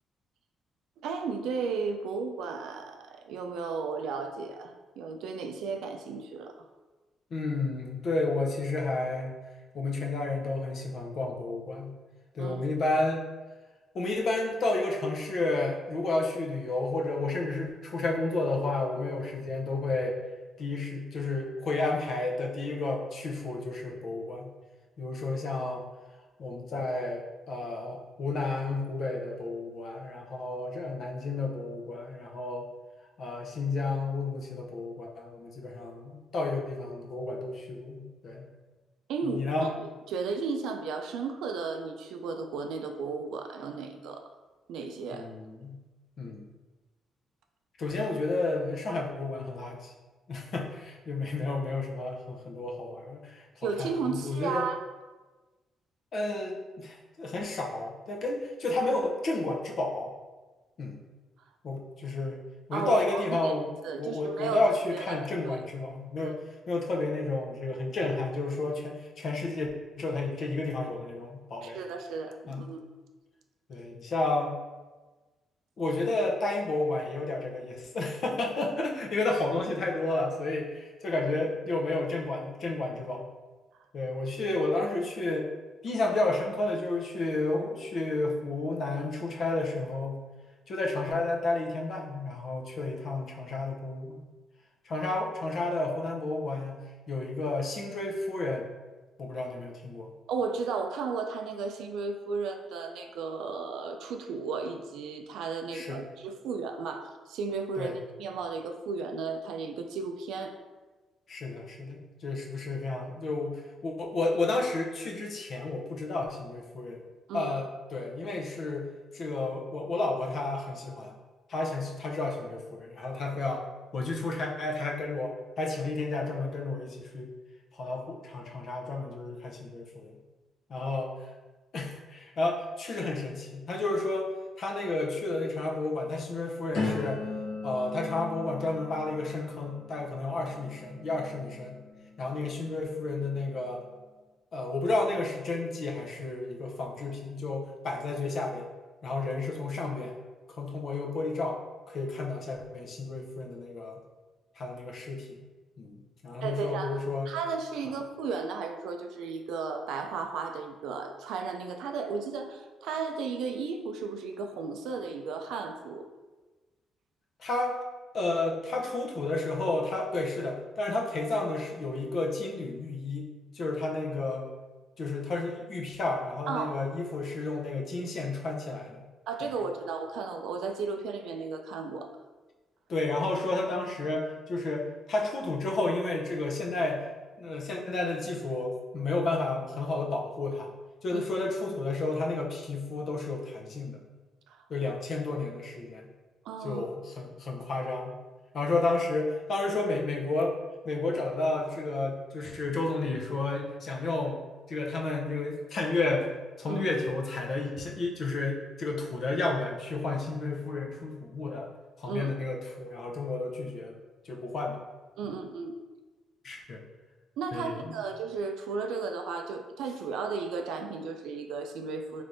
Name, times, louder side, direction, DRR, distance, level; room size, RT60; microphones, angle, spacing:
voice 1, 1.0-6.5 12.4-12.6 39.1-44.3 44.7-45.3 53.6-54.8 62.7-63.6 63.8-65.6 66.2-66.3 71.6-72.9 100.3-110.6 117.3-117.5 156.4-157.0 157.3-166.1 176.5-176.8 179.3-182.1 191.1-191.2 194.5-194.6 196.5-196.9 206.7-206.8 212.1-212.3 215.2-215.8 217.4-222.2, right 4 dB, 85° right, 5 dB, 0.3 m, -34 dB
voice 2, 7.3-9.4 9.7-11.9 12.3-13.2 13.9-20.2 20.6-24.5 25.0-25.8 26.4-32.7 33.2-38.5 39.2-39.7 45.1-45.8 46.2-46.5 47.8-49.9 50.3-54.7 56.1-60.1 60.8-61.0 61.6-62.4 62.7-63.7 64.0-66.4 66.7-69.7 70.0-71.8 72.5-72.7 73.7-74.6 75.8-83.3 83.9-85.5 85.8-90.2 90.7-94.2 94.8-96.8 97.1-98.7 99.2-100.1 105.7-106.0 107.8-108.0 111.3-117.0 117.3-118.9 119.1-121.2 121.5-123.6 123.9-127.3 127.7-130.2 130.7-131.1 131.7-134.3 134.6-137.2 137.6-141.8 142.2-143.8 144.5-148.7 149.0-150.1 150.5-151.6 151.9-154.0 154.6-155.4 155.8-157.3 167.4-167.8 168.1-173.3 173.5-174.5 175.0-179.0 182.9-187.0 187.4-190.7 191.0-194.0 194.7-196.1 196.6-198.1 198.5-200.6 200.8-204.4 204.7-206.3 206.6-211.7 212.0-214.0 214.2-214.8 215.2-215.4 216.4-216.8 217.5-218.0, left 2 dB, 60° left, 0 dB, 0.6 m, -31 dB
sound 1, 136.7-142.6 143.1-143.5, left 3 dB, 75° left, 1.2 m, -38 dB
3.4 x 3.2 x 2.6 m, 1.2 s
cardioid pair, 90°, 0 cm